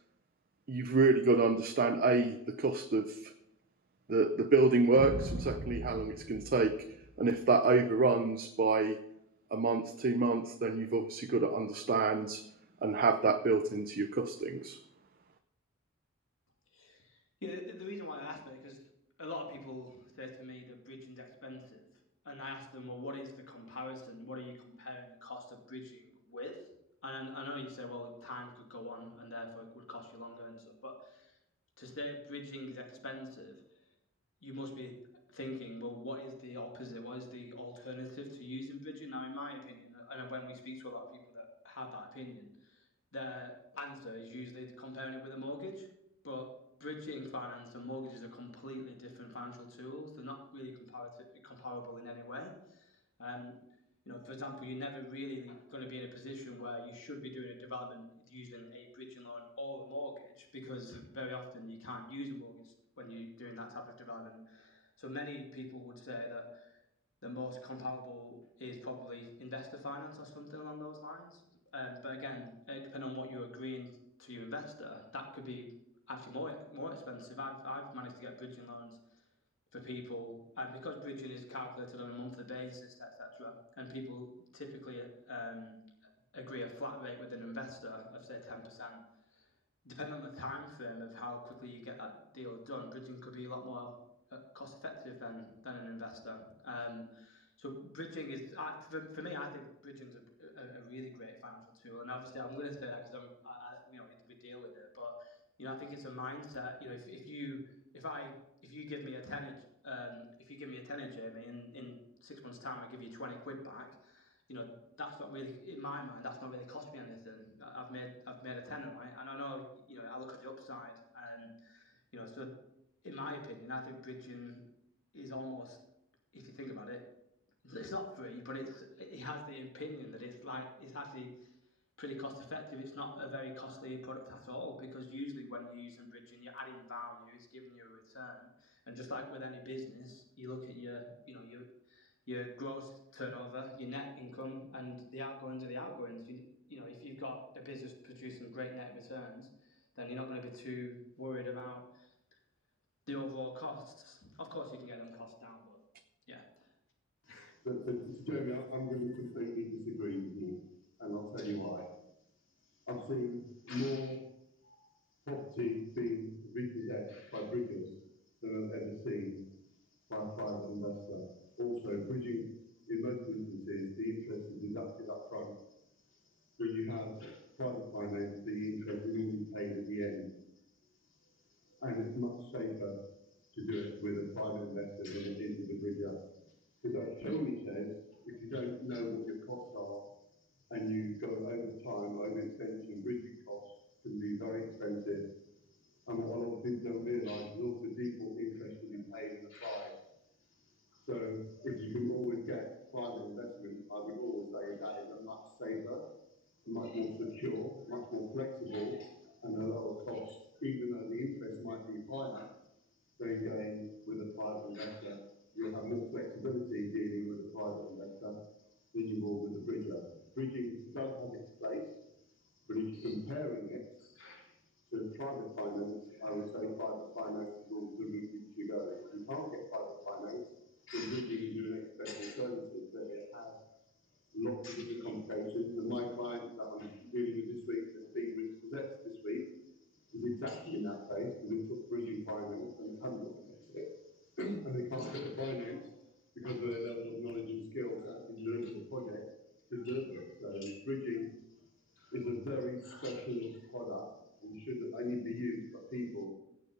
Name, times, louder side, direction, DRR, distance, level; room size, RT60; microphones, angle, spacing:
voice 1, 0.7-3.3 4.1-6.7 7.2-9.0 9.5-12.4 12.8-14.8, right 3 dB, 45° right, 8 dB, 0.6 m, -28 dB
sound 1, 4.9-7.4, right 1 dB, 65° right, 1.5 m, -40 dB
voice 2, 16.7-18.8 19.2-21.8 22.2-26.6 27.0-31.3 31.8-33.6 34.4-35.0 35.3-42.7 43.1-45.9 46.2-46.5 46.8-51.1 51.4-52.9 53.2-53.6 54.1-66.8 67.2-71.4 71.7-73.9 74.2-75.7 76.1-79.0 79.7-84.3 84.5-85.7 86.0-89.0 89.8-93.9 94.3-107.6 107.9-122.5 123.0-124.6 125.1-125.8 126.3-127.0 127.6-131.5 132.0-146.4 146.7-149.5 150.0-152.1 153.1-155.8 156.3-156.4 157.3-157.5 158.9-159.0, left 2 dB, 85° left, 2 dB, 2.6 m, -44 dB
voice 3, 157.6-160.6 161.0-161.9 162.9-164.2 164.6-164.9 165.3-167.9 168.4-169.4 170.1-171.3 171.6-172.5 172.9-175.5 176.6-180.3 181.8-183.0 183.6-186.2 186.8-187.9 188.2-190.0 190.7-193.6 194.0-195.2 196.1-199.9 201.1-206.0 206.6-212.5 213.2-215.3 215.5-218.3 218.9-220.1 220.3-221.8 222.7-224.5 224.9-230.4 230.9-233.5 234.3-238.9 239.2-239.4 240.1-243.9 244.4-246.0 246.3-249.2 249.7-251.3 252.0-254.1 254.4-256.3, left 1 dB, 70° left, -1 dB, 3.4 m, -39 dB
17.0 x 6.6 x 5.2 m, 0.76 s
head